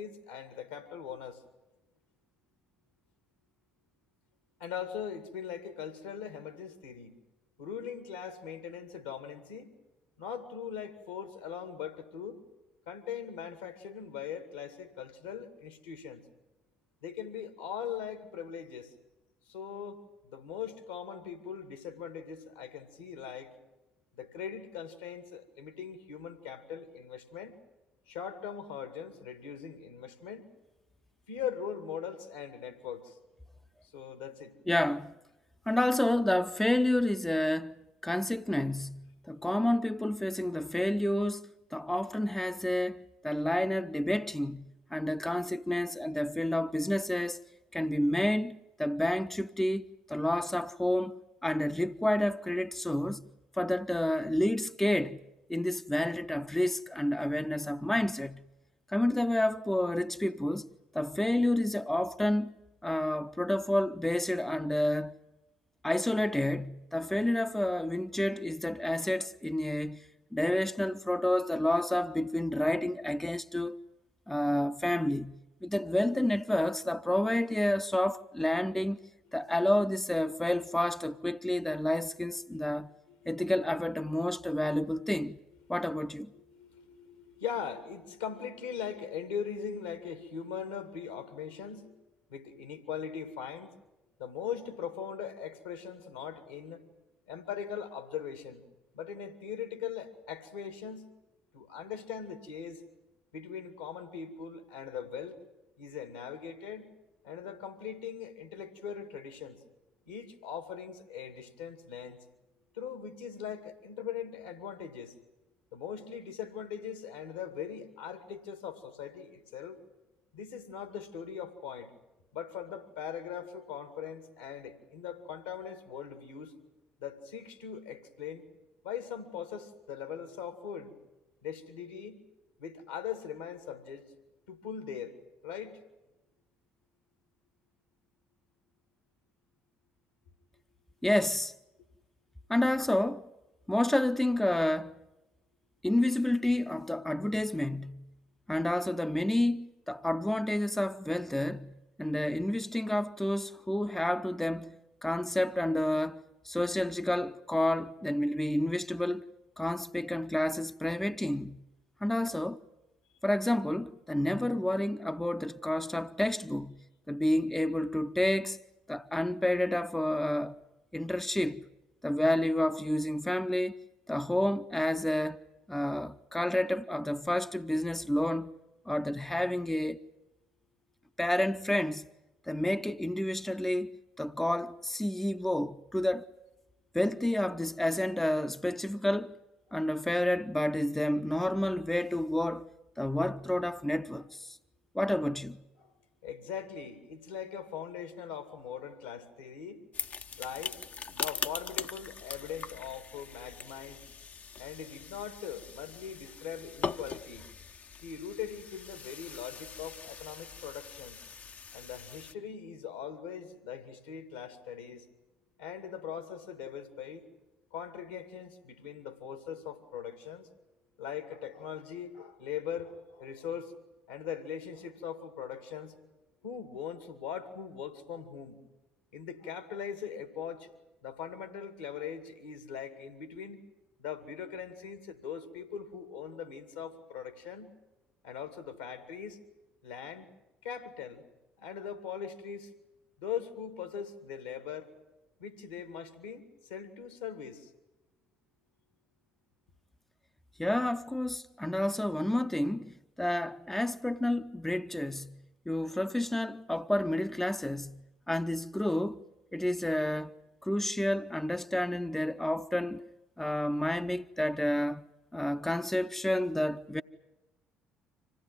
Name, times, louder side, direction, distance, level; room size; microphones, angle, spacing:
voice 1, 0.0-1.4 4.6-7.2 7.6-9.7 10.2-12.4 12.9-16.2 17.0-18.9 19.5-23.5 24.1-27.6 28.1-30.5 31.3-33.2 33.8-34.6 81.4-81.5 82.6-82.8 83.1-83.5 85.6-85.8 86.3-92.0 92.3-93.7 94.2-96.8 97.3-98.6 98.9-101.1 101.5-102.8 103.3-105.4 105.8-106.9 107.2-109.6 110.1-112.2 112.7-115.2 115.7-119.8 120.3-121.9 122.3-126.5 127.0-128.5 128.8-131.0 131.4-132.2 132.6-134.0 134.5-135.2 135.4-135.8 195.8-195.9 196.2-199.8 200.4-200.8 201.1-204.0 204.6-207.5 208.0-211.2 211.7-215.1 215.6-217.2 217.7-220.5 221.0-223.7 224.1-225.9 226.4-228.6 229.1-230.7 231.0-233.7 234.0-237.7 238.2-239.4 239.8-240.3 240.6-241.2 241.6-242.7 243.2-244.9 245.4-247.7, left 8 dB, 75° left, 2.3 m, -40 dB
voice 2, 34.7-35.1 35.7-37.8 38.0-44.7 44.9-47.4 47.7-53.2 53.6-55.2 55.5-58.4 58.9-62.5 62.8-65.1 65.8-70.1 70.3-73.8 74.3-75.3 75.6-79.0 79.3-82.9 83.3-85.4 85.7-86.3 141.0-141.5 142.5-143.3 143.7-145.0 145.8-148.1 148.5-151.7 152.0-159.3 159.6-161.6 162.0-162.6 163.2-166.8 167.1-168.6 168.9-170.6 170.9-171.6 172.0-173.8 174.1-175.4 175.7-178.5 178.9-180.0 181.2-182.1 182.5-186.2 186.9-189.3 189.7-192.7 193.0-194.6 194.9-195.6 250.6-255.4 255.7-259.2 259.5-260.3 260.6-263.1 263.4-265.1 265.3-267.0, left 1 dB, 5° left, 0.8 m, -30 dB
sound 1, 199.9-212.3, left 6 dB, 40° left, 0.9 m, -41 dB
26.0 x 17.5 x 9.5 m
figure-of-eight pair, 50°, 4 cm